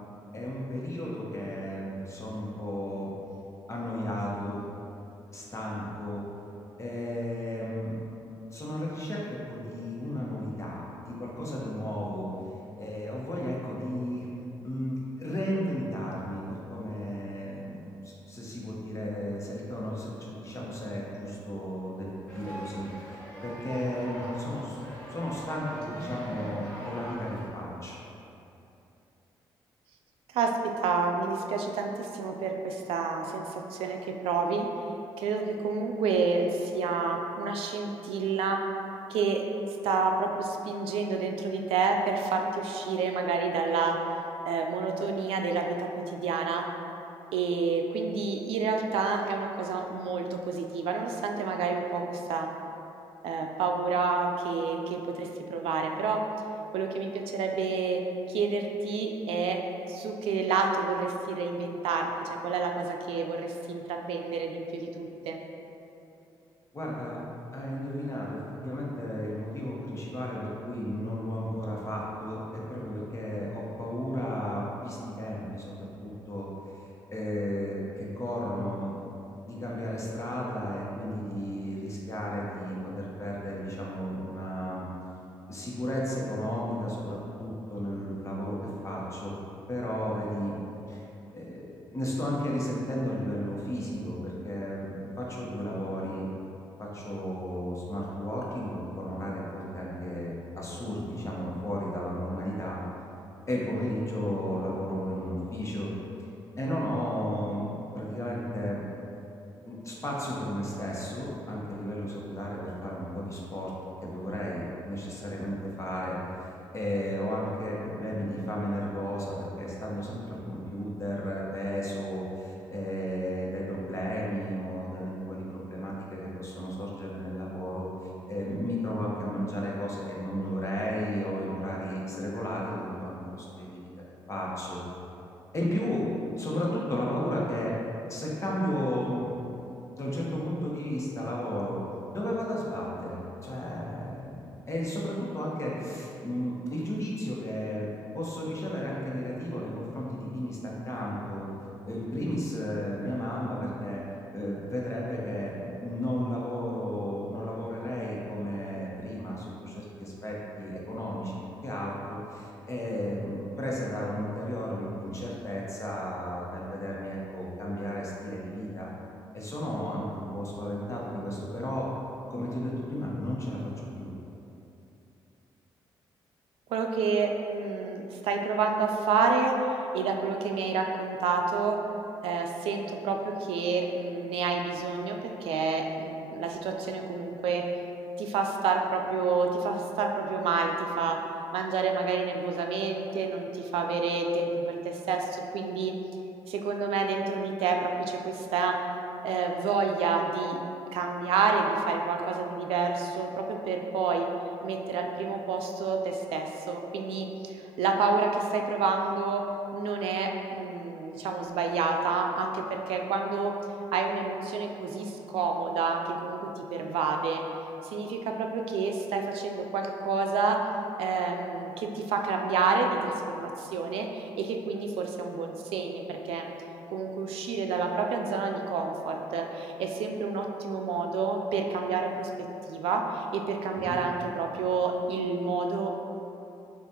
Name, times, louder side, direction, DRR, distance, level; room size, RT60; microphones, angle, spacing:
voice 1, 0.3-3.1 3.7-4.6 5.3-6.2 6.8-8.1 8.5-12.3 12.8-14.3 14.6-24.8 25.1-28.0 66.7-67.2 67.5-79.0 79.4-84.9 85.5-89.3 89.7-90.6 90.9-91.0 91.3-96.3 96.8-102.8 103.5-105.9 106.6-108.8 109.7-113.7 114.0-133.8 134.3-134.8 135.5-136.1 136.4-137.8 138.1-139.3 139.9-141.8 142.1-147.9 148.1-151.5 151.9-154.0 154.3-168.9 169.3-171.9 172.3-174.1 233.8-234.0, equal, 30° left, -4 dB, 1.1 m, -34 dB
sound 1, 22.3-27.5, equal, 10° left, 1.4 m, -41 dB
voice 2, 30.3-34.0 34.2-34.7 35.2-38.6 39.1-39.5 39.8-44.1 44.5-46.7 47.3-52.5 53.2-56.2 56.7-58.0 58.3-59.6 59.9-65.4 176.7-181.8 182.2-187.6 188.2-191.2 191.5-195.9 196.5-198.8 199.2-200.6 200.9-204.3 204.6-209.4 209.7-213.5 213.9-217.4 217.8-220.7 221.0-226.5 226.9-232.3 232.7-235.9, right 4 dB, 85° right, 3 dB, 0.4 m, -29 dB
7.1 x 2.5 x 2.9 m, 2.9 s
cardioid pair, 65°, 9 cm